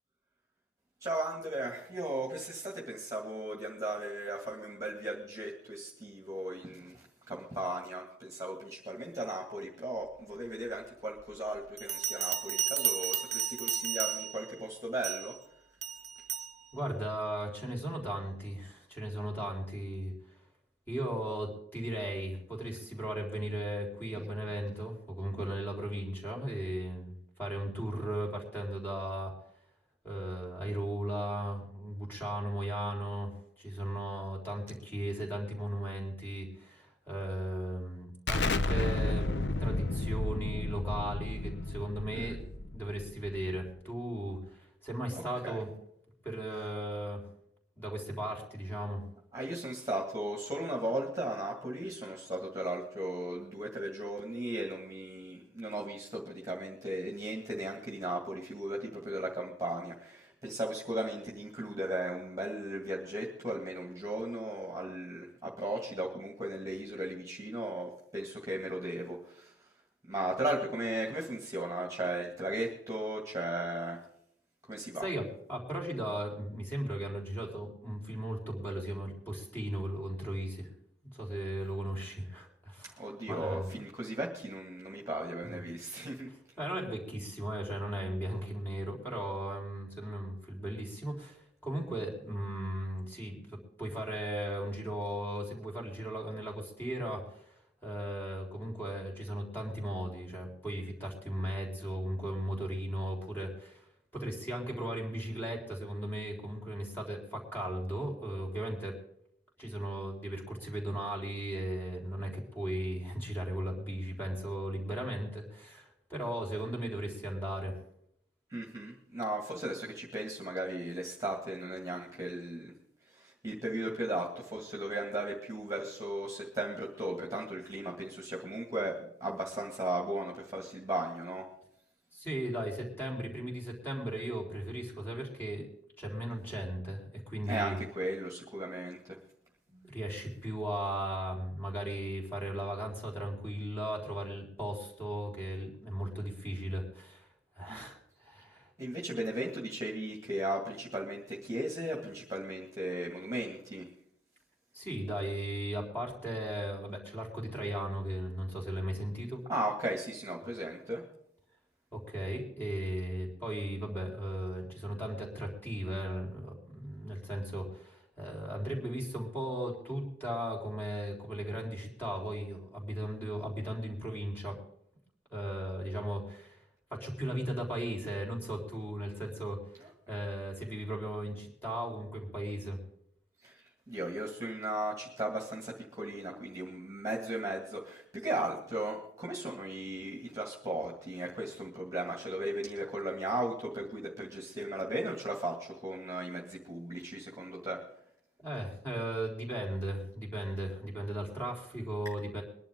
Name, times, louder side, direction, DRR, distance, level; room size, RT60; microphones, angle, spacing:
voice 1, 1.0-6.9 7.3-15.3 42.1-42.3 45.1-45.6 49.3-69.5 70.1-74.0 74.7-75.0 83.0-86.3 118.5-122.7 123.2-129.0 129.2-131.4 137.5-139.0 147.7-147.8 148.8-153.8 159.5-161.0 183.4-183.5 183.9-197.8, right 1 dB, 20° right, 0 dB, 2.1 m, -36 dB
Bell, 11.8-14.5 15.0-15.3 15.8-16.5, right 10 dB, 40° right, 1.0 m, -33 dB
voice 2, 16.7-20.1 20.9-27.1 27.4-29.3 30.0-42.4 42.7-45.7 46.2-47.2 47.8-49.0 75.0-80.7 81.1-83.8 85.4-85.6 86.3-97.4 97.8-103.8 104.1-109.0 109.6-117.8 132.1-135.7 136.0-137.8 139.7-147.3 147.6-148.7 154.7-159.4 161.9-174.6 175.3-176.6 176.9-182.8 198.4-202.4, right 1 dB, 10° left, -1 dB, 3.8 m, -37 dB
Explosion, 38.3-43.7, left 2 dB, 70° left, 0.7 m, -32 dB
22.5 x 11.0 x 3.8 m, 0.73 s
head